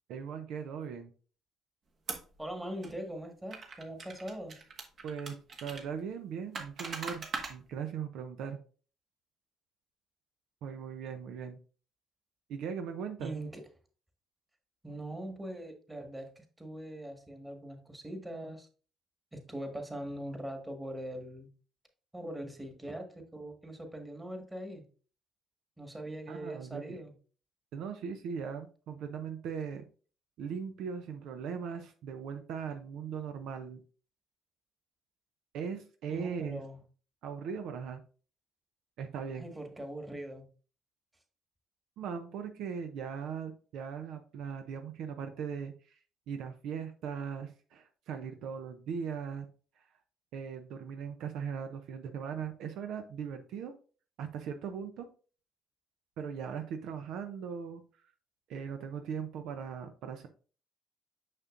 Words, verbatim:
Hey Juan, ¿qué? ¿Todo bien? Hola, mano, ¿y usted cómo está? ¿Cómo has pasado? Pues la verdad bien, bien, mucho mejor. Gracias por preguntar. Muy, muy bien, muy bien. ¿Y qué? ¿Qué me ¿Y cuentas? en qué? No, pues la verdad es que estuve haciendo algunas cositas, estuve pasando un rato por el, no, por el psiquiátrico y me sorprendió no verte ahí. No sabía que ya Ah, había ok. salido. No, sí, sí, ya completamente limpio, sin problemas, de vuelta al mundo normal. Es, Hijo, es pero, aburrido, pero ajá, está ay, bien. por qué aburrido. Más porque ya, ya la, la- digamos que la parte de ir a fiestas, salir todos los días, eh, dormir en casa ajena los fines de semana. Eso era divertido hasta cierto punto, pero ya ahora estoy trabajando, eh, no tengo tiempo para, para hacer.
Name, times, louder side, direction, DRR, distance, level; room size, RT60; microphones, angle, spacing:
voice 1, 0.1-1.1 5.0-7.2 7.5-8.6 10.6-11.6 12.5-13.4 26.3-27.0 27.7-29.9 30.4-33.8 35.5-36.6 37.2-38.0 39.0-39.5 42.0-46.0 46.3-49.5 50.3-53.8 54.2-55.1 56.2-57.8 58.5-60.3, right 7 dB, 70° right, 7 dB, 0.6 m, -39 dB
sound 1, 2.1-2.4 2.8-2.9 3.5-5.8 6.5-7.5, right 4 dB, 50° right, 1.5 m, -40 dB
voice 2, 2.4-4.6 13.2-13.7 14.8-18.7 19.3-21.5 22.1-24.8 25.8-27.1 36.1-36.8 39.3-40.4, right 1 dB, 15° right, 4 dB, 1.7 m, -41 dB
6.4 x 6.0 x 2.5 m, 0.39 s
hypercardioid pair, 60°, 0 cm